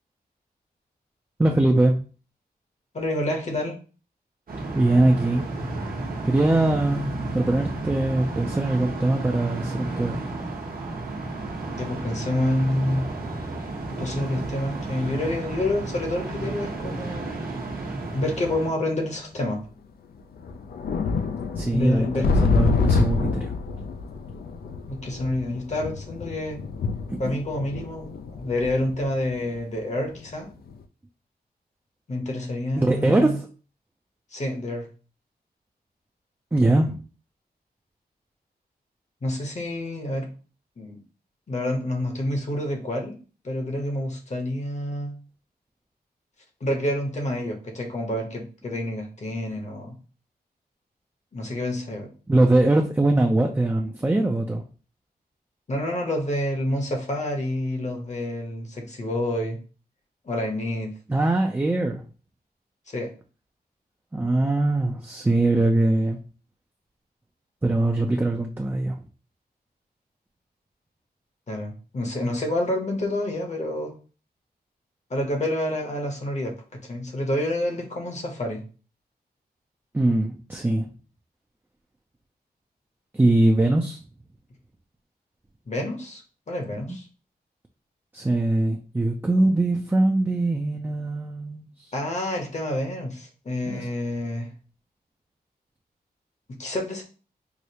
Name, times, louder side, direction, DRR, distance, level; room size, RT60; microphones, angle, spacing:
voice 1, 1.4-2.0 4.7-5.5 6.2-7.0 7.3-10.2 21.5-22.1 22.4-23.5 27.1-27.3 32.8-33.5 36.5-37.0 52.3-54.6 61.1-62.0 64.1-66.2 67.6-69.0 79.9-80.9 83.1-84.0 86.9-87.0 88.1-91.7 93.7-93.8, right 2 dB, 10° right, 2 dB, 0.4 m, -22 dB
voice 2, 2.9-3.8 11.8-13.1 13.9-17.4 18.1-19.6 21.7-22.3 24.9-26.6 27.2-30.5 32.1-33.4 34.3-34.9 39.2-40.3 40.8-41.0 41.5-43.2 43.4-45.2 46.6-50.0 51.3-52.1 55.7-59.6 60.2-60.9 62.9-63.1 71.5-73.9 75.1-78.6 85.7-86.2 86.5-87.1 91.9-94.5 96.6-97.0, left 1 dB, 45° left, 3 dB, 0.9 m, -28 dB
sound 1, 4.5-18.7, right 2 dB, 65° right, 1.0 m, -32 dB
sound 2, 16.8-16.9 17.9-18.0 19.1-19.2 19.6-19.7 20.2-30.3 30.7-30.8, left 4 dB, 65° left, 0.4 m, -27 dB
4.8 x 2.0 x 2.8 m, 0.36 s
wide cardioid pair, 95°, 17 cm